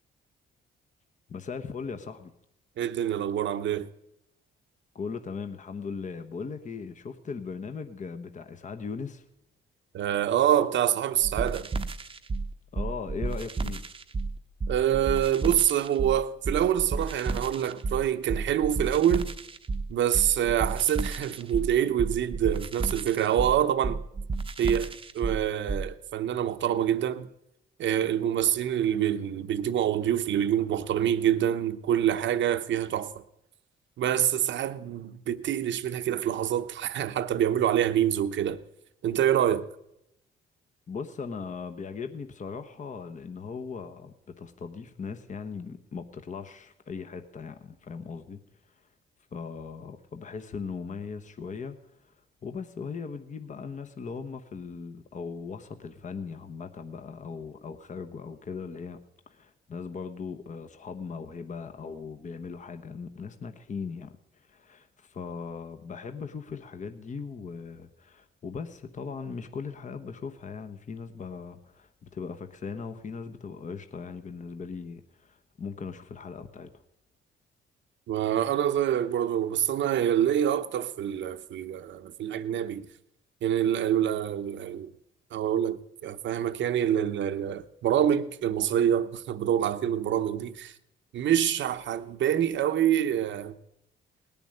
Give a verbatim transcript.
مساء الفل يا صاحبي. ايه الدنيا الاخبار عامل ايه؟ كله تمام الحمد لله. بقول لك ايه، شفت البرنامج بتاع اسعاد يونس؟ اه آه، بتاع صاحب السعاده. اه، ايه رأيك فيه؟ آه بص، هو في الاول الصراحه يعني انا هقول لك رايي كان حلو في الاول. بس آه حسيتها بتعيد وتزيد في نفس الفكره. هو اه طبعا هي آه فنانه محترمه جدا. آه الممثلين اللي بي- بيجيبوا او الضيوف اللي بيجيبوا محترمين جدا، كل حاجه فيها تحفه. بس ساعات بتقلش منها كده في لحظات حتى بيعملوا عليها ميمز وكده. انت ايه رايك؟ بص، انا بيعجبني بصراحة لان هو بتستضيف ناس يعني ما بتطلعش في اي حتة، يعني فاهم قصدي؟ ف... فبحس انه مميز شوية وبس. وهي بتجيب بقى الناس اللي هم في ال... او وسط الفني عامة بقى، او او خارجه او كده، اللي هي ناس برضو آه، صحاب موهبة او بيعملوا حاجة، ناس ناجحين يعني. فبحب اشوف الحاجات دي و... وبس. طبعا مش كل الحلقات بشوفها، يعني في ناس ب... بتبقى فكسانة وفي ناس بتبقى قشطة، يعني بالنسبة لي ممكن اشوف الحلقة بتاعتهم. ما انا زيك برضو، بس انا ليا اكتر في ال في ال في الاجنبي. يعني ال ال ال ال- أو اقول لك افهمك، يعني ال- ال- البرامج المصريه بدور على كلمه البرامج دي مش عجباني قوي.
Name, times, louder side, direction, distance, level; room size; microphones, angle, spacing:
voice 1, 1.3-2.3 4.9-9.3 12.7-13.8 40.9-48.4 48.8-48.9 49.3-59.0 59.3-76.8, left 5 dB, 40° left, 1.0 m, -39 dB
voice 2, 2.8-3.9 9.9-11.7 14.7-19.3 19.9-24.0 24.6-27.3 27.8-33.1 34.0-38.6 39.0-39.7 78.1-82.9 83.4-84.9 85.3-90.7 91.1-93.6, right 10 dB, 70° right, 0.9 m, -26 dB
sound 1, 11.2-25.9, right 3 dB, 25° right, 0.8 m, -32 dB
18.0 x 7.0 x 10.0 m
cardioid pair, 90°, 20 cm